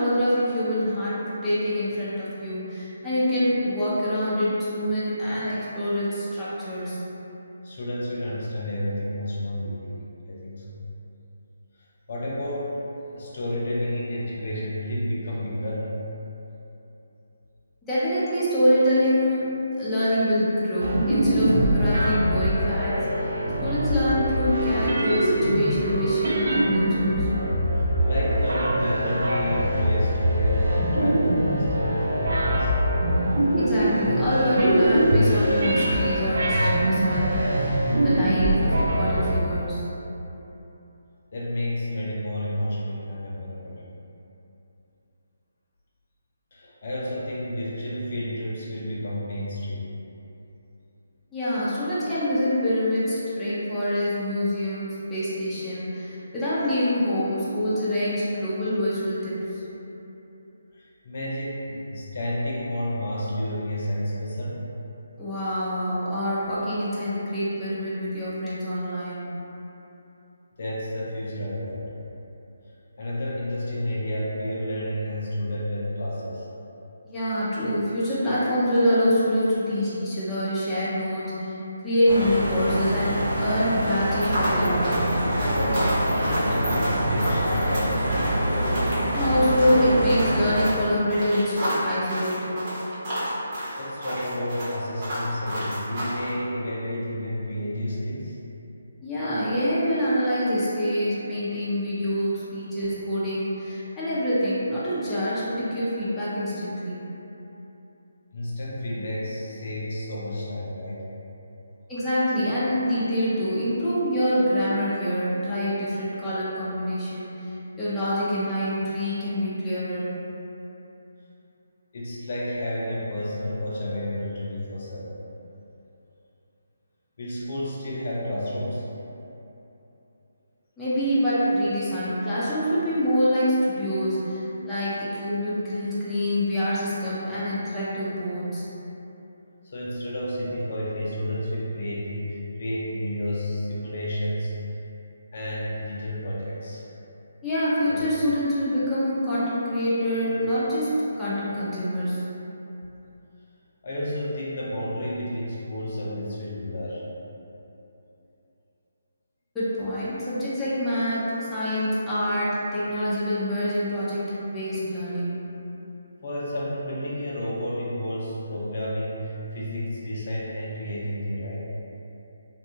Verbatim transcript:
holographic human heart rotating in front of you, and you can walk around it, zoom in, and explore its structures. Students will understand everything much more deeply. I think so. What about storytelling in education? Will it become bigger? Definitely, storytelling learning will grow. Instead of memorizing boring facts, students learn through characters, situation, mission, and adventures. Like modern biography plays story of a traveler in distant places. Exactly. Or learning math by solving mysteries or history by solving the life of important figures. That makes learning more emotional and memorable. I also think virtual field trips will become mainstream. Yeah, students can visit pyramids, rainforests, museums, space station without leaving home. Schools arrange global virtual trips. Imagine standing on Mars during a science lesson. Wow, or walking inside the Great Pyramid with your friends online. That's the future I want. Another interesting idea peer learning and student led classes. Yeah, true. Future platforms will allow students to teach each other, share notes, create mini courses, and earn badges for their work. And also, it makes learning collaborative instead of isolated. Let's talk about assessments again. Will A I evaluate even creative skills? Yeah, A I will analyze essays, painting, videos, speeches, coding, and everything. Not to judge, but to give feedback instantly. Instant feedback saves so much time, right? Exactly, and detail too. Improve your grammar here. Try a different color combination. Your logic in line three can be clearer. It's like having a personal coach available twenty-four seven. Will schools still have classrooms? Maybe, but redesigned. Classrooms will be more like studios, like equipped with green screen, V R system, and interactive boards. So instead of sitting quietly, students will create, create videos, simulations, and digital projects. Yeah, future students will become content creator, not just content consumers. I also think the boundary between school subjects will blur. Good point. Subjects like math, science, art, technology will merge in project based learning. For example, building a robot involves programming, physics, design, and creativity, right?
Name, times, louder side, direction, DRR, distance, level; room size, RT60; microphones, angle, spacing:
voice 1, 0.0-7.0 17.9-19.5 19.8-22.9 23.6-27.3 33.6-39.9 51.3-59.4 65.2-69.3 77.0-81.6 81.8-85.2 89.1-92.6 99.0-107.0 111.9-117.5 117.8-120.1 130.8-138.7 147.4-152.2 159.5-165.4, equal, 10° left, -13 dB, 0.6 m, -25 dB
voice 2, 7.6-10.8 11.7-16.1 27.7-32.7 41.3-43.8 46.5-49.9 60.7-64.6 70.6-71.8 73.0-76.5 86.4-88.5 93.8-98.4 108.3-111.1 121.9-125.1 127.2-128.9 139.7-144.6 145.3-146.9 147.8-148.0 153.8-157.0 166.2-171.6, left 1 dB, 50° left, -6 dB, 0.5 m, -31 dB
sound 1, 20.8-39.4, right 1 dB, 65° right, 0.4 m, -23 dB
sound 2, 82.1-90.7, equal, 80° right, 0.8 m, -25 dB
sound 3, 84.3-96.3, equal, 35° right, 1.0 m, -31 dB
2.6 x 2.3 x 2.7 m, 3.0 s
figure-of-eight pair, 155°, 0 cm